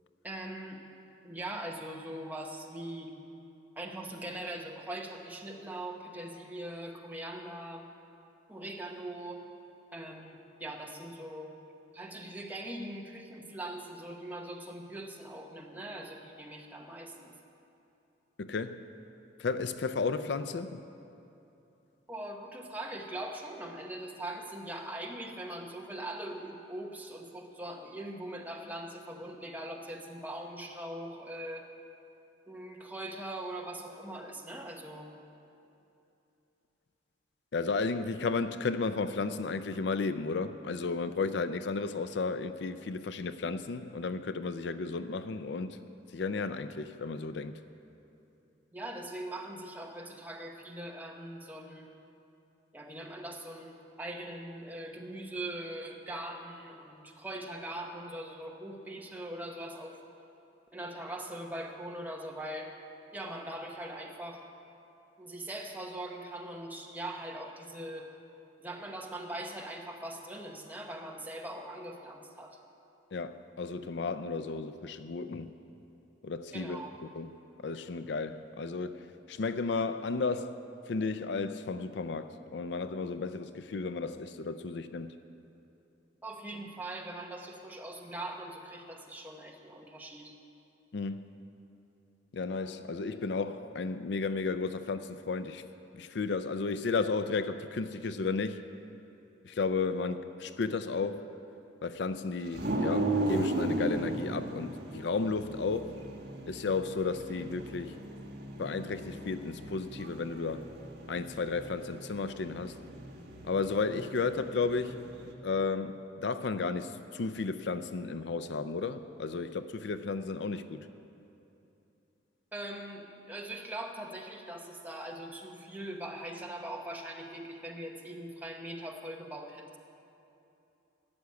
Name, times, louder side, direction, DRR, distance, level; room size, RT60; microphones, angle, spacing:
voice 1, 0.2-0.8 1.2-3.1 3.8-7.9 8.5-9.5 9.9-11.5 11.9-17.4 22.1-31.7 32.5-35.1 48.7-51.9 52.7-60.0 60.7-62.7 63.1-64.5 65.2-68.1 68.6-72.6 76.5-77.0 86.2-90.3 122.5-129.8, right 1 dB, 10° right, 1 dB, 1.1 m, -41 dB
voice 2, 18.4-18.8 19.4-20.8 37.5-45.8 46.1-47.6 73.1-75.6 76.2-77.4 77.6-80.6 80.9-85.1 90.9-91.3 92.3-95.6 95.9-98.7 99.4-101.3 101.8-106.0 106.5-108.0 108.6-110.7 111.1-112.7 113.4-115.1 115.4-120.9, left 4 dB, 65° left, 11 dB, 0.4 m, -33 dB
sound 1, 102.5-115.3, right 1 dB, 60° right, 1.5 m, -37 dB
13.0 x 7.1 x 9.4 m, 2.9 s
head